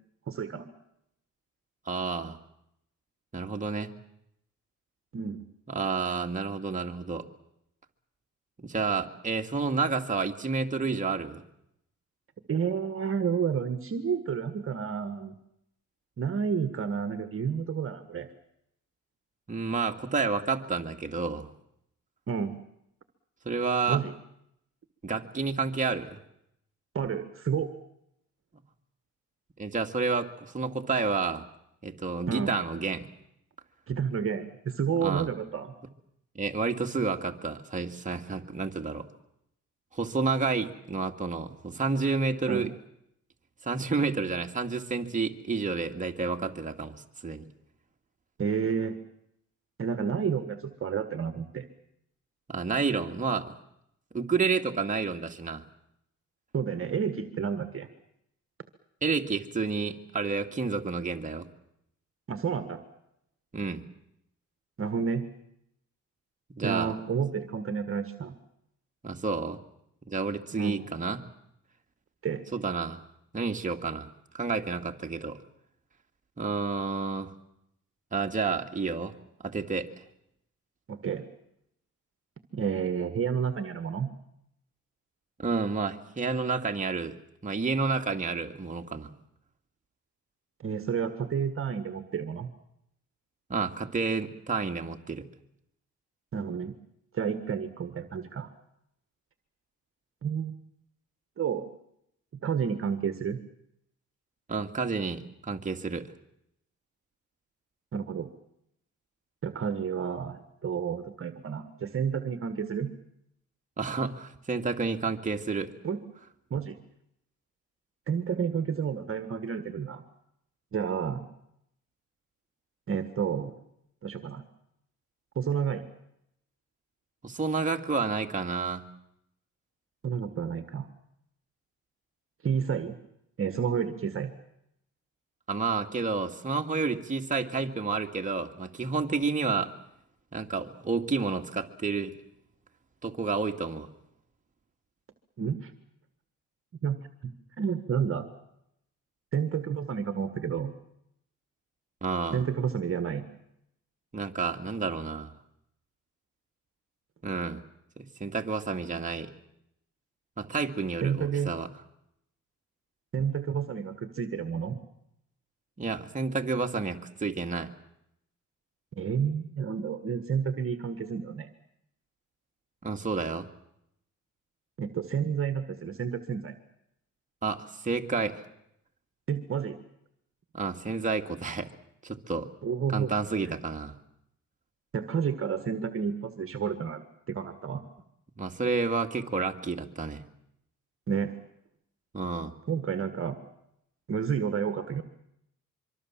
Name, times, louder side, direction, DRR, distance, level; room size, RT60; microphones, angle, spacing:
voice 1, 0.3-0.7 5.1-5.4 12.5-15.4 16.2-18.3 22.3-22.6 23.9-24.1 26.9-27.7 32.3-32.5 33.9-35.7 42.5-42.7 48.4-49.0 49.8-51.7 56.5-57.9 62.3-62.8 64.8-65.2 66.6-68.3 70.5-70.9 72.2-72.4 80.9-81.3 82.5-84.1 90.6-92.5 96.3-96.8 97.1-98.5 100.2-100.6 101.4-101.7 102.4-103.4 107.9-108.3 109.4-112.9 115.8-116.0 116.5-116.8 118.1-120.0 120.7-121.2 122.9-123.5 124.0-124.4 125.3-125.9 130.0-130.9 132.4-133.0 133.4-134.3 145.4-145.7 146.8-148.3 149.3-150.7 152.3-153.2 161.0-161.5 163.1-164.8 169.0-171.5 174.8-176.5 179.3-179.8 182.6-183.1 183.5-183.6 184.9-187.8 191.1-191.3 192.7-193.4 194.1-195.0, right 7 dB, 45° right, 10 dB, 1.7 m, -30 dB
voice 2, 1.9-2.4 3.3-3.9 5.7-7.3 8.6-11.4 19.5-21.5 23.5-24.0 25.0-26.2 29.6-31.4 31.8-33.1 35.0-35.3 36.4-39.1 39.9-42.7 43.6-47.4 52.5-53.5 54.1-55.6 59.0-61.5 63.5-63.8 66.5-66.9 69.0-69.6 70.0-71.2 72.5-73.0 73.3-74.1 74.3-75.4 76.4-77.3 78.1-79.1 79.4-79.9 85.4-87.2 87.4-89.1 93.5-95.3 104.5-106.1 113.8-115.7 127.2-128.9 135.5-139.7 140.3-142.1 143.0-143.9 152.0-152.4 154.1-155.3 157.2-157.6 158.0-159.3 160.4-161.7 165.8-167.7 172.8-173.5 177.4-178.4 180.5-181.7 182.0-182.5 182.9-184.0 188.4-190.2 192.1-192.5, right 4 dB, 25° right, 4 dB, 2.2 m, -30 dB
24.5 x 24.5 x 7.5 m, 0.77 s
cardioid pair, 90°, 30 cm